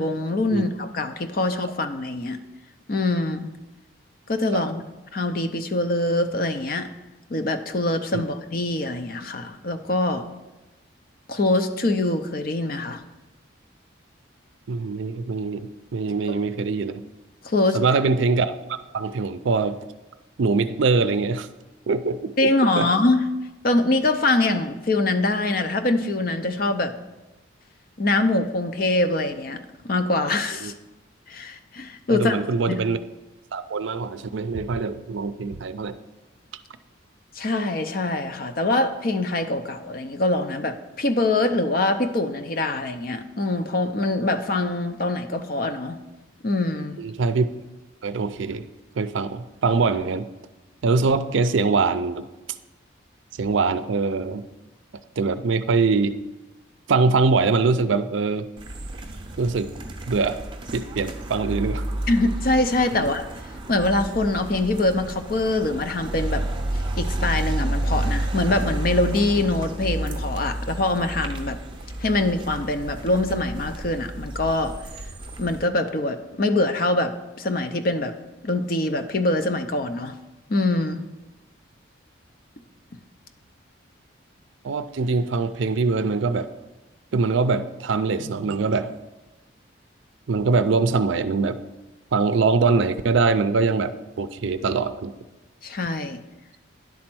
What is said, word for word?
วงรุ่นอืมเก่าๆที่พ่อชอบฟังอะไรเงี้ยอืมก็จะลอง How Deep Is Your Love อะไรเงี้ยหรือแบบ To Love อืม Somebody อะไรเงี้ยค่ะแล้วก็ Close to You เคยได้ยินไหมคะ อืมไม่ไม่ไม่ไม่ไม่เคยได้ยินเลยแต่ Close ว่าถ้าเป็นเพลงเก่าแบบฟังเพลงของพ่อหนูมิสเตอร์อะไรเงี้ย จริงเหรอตรงนี้ก็ฟังอย่างฟิลนั้นได้นะแต่ถ้าเป็นฟิลนั้นจะชอบแบบน้ำหมูพงเทพอะไรอย่างเงี้ยมากกว่า แต่ รู้จัก ดูเหมือนคุณโบจะเป็นสากลมากกว่าใช่ไหมไม่ค่อยจะมองเพลงไทยเท่าไหร่ใช่ใช่ค่ะแต่ว่าเพลงไทยเก่าๆอะไรเงี้ยก็ลองนะแบบพี่เบิร์ดหรือว่าพี่ตู่นันทิดาอะไรเงี้ยอืมเพราะมันแบบฟังตอนไหนก็เพราะอะเนาะอืมอืมใช่พี่เคยโอเคเคยฟังฟังบ่อยเหมือนกันแต่รู้สึกว่าแกเสียงหวานแบบเสียงหวานเออแต่แบบไม่ค่อยฟังฟังบ่อยแล้วมันรู้สึกแบบเออรู้สึกเบื่อสิเปลี่ยนฟังอื่นดีกว่าใช่ใช่แต่ว่าเหมือนเวลาคนเอาเพลงพี่เบิร์ดมา cover หรือมาทำเป็นแบบอีกสไตล์หนึ่งอะมันเพราะนะเหมือนแบบเหมือนเมโลดี้โน้ตเพลงมันเพราะอะแล้วพอเอามาทำแบบให้มันมีความเป็นแบบร่วมสมัยมากขึ้นอะมันก็มันก็แบบดูแบบไม่เบื่อเท่าแบบสมัยที่เป็นแบบดนตรีแบบพี่เบิร์ดสมัยก่อนเนาะอืม เพราะว่าจริงๆฟังเพลงพี่เบิร์ดมันก็แบบคือมันก็แบบ timeless เนาะมันก็แบบ มันก็แบบร่วมสมัยมันแบบฟังร้องตอนไหนก็ได้มันก็ยังแบบโอเคตลอดใช่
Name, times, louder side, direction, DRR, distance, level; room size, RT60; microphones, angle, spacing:
voice 1, 0.0-2.4 2.9-3.5 4.3-4.8 5.1-6.9 7.3-10.2 11.3-13.0 17.4-17.8 22.4-23.3 23.6-27.0 28.0-30.7 31.3-32.4 32.7-32.8 37.3-46.0 46.4-47.0 62.1-63.2 63.7-71.6 72.0-74.8 75.4-78.2 78.4-80.1 80.5-81.0 95.6-96.2, left 2 dB, 45° left, 8 dB, 0.6 m, -24 dB
voice 2, 14.7-17.0 17.7-18.5 18.9-19.8 20.4-21.5 21.9-22.3 22.8-22.9 30.6-30.7 32.1-33.0 33.5-36.0 47.0-47.5 48.0-48.7 49.0-50.3 50.8-52.3 53.4-54.5 55.2-56.1 56.9-58.5 59.4-59.7 60.1-60.4 60.7-61.8 84.6-86.5 87.1-88.9 90.3-91.6 92.1-95.1, right 4 dB, 75° right, 11 dB, 0.5 m, -23 dB
sound 1, 58.6-75.7, right 1 dB, 25° right, 0.7 m, -31 dB
10.5 x 4.3 x 6.1 m, 1.0 s
head